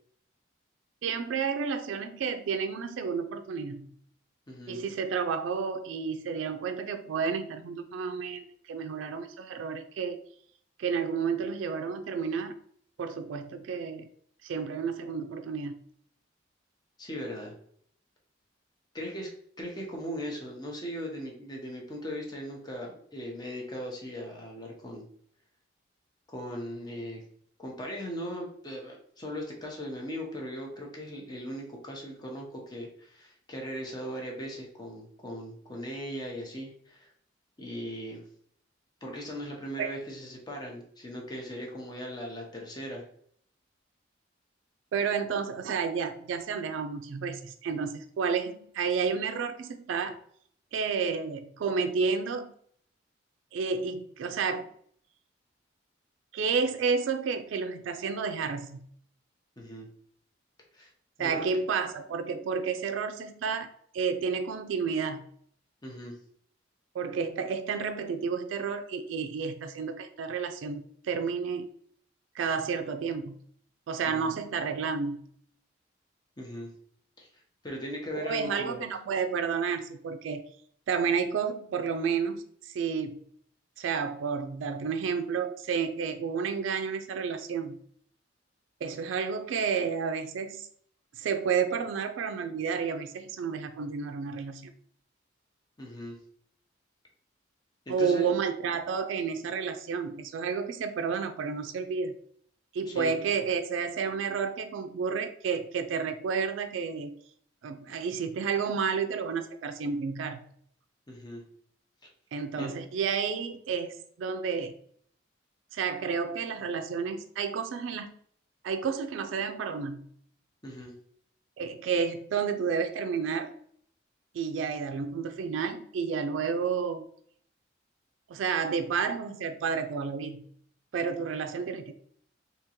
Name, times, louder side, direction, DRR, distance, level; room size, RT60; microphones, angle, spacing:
voice 1, 1.0-3.9 4.7-10.2 10.8-12.6 13.0-14.1 14.4-15.8 39.8-39.9 44.9-50.2 50.7-52.5 53.5-54.7 56.3-58.9 61.2-63.7 63.9-65.3 66.9-71.7 72.3-73.4 73.9-75.2 78.1-80.4 80.9-83.2 83.8-87.8 88.8-90.7 91.2-94.7 97.9-102.1 102.7-107.2 107.6-110.4 112.3-114.7 115.7-118.1 118.6-120.1 121.6-123.5 124.3-127.1 128.3-130.5 130.9-131.9, right 6 dB, 80° right, 7 dB, 0.3 m, -31 dB
voice 2, 4.5-4.8 17.0-17.5 18.9-19.3 19.6-25.1 26.3-27.2 27.6-37.1 37.6-38.2 39.0-43.0 59.6-59.9 60.7-60.9 61.2-61.4 65.8-66.1 74.1-74.3 76.4-76.7 77.2-77.3 77.6-78.8 95.8-96.2 97.9-98.3 102.9-103.1 111.1-111.4 112.6-112.7 120.6-120.9, equal, 20° left, -1 dB, 0.8 m, -38 dB
3.6 x 2.8 x 2.9 m, 0.62 s
head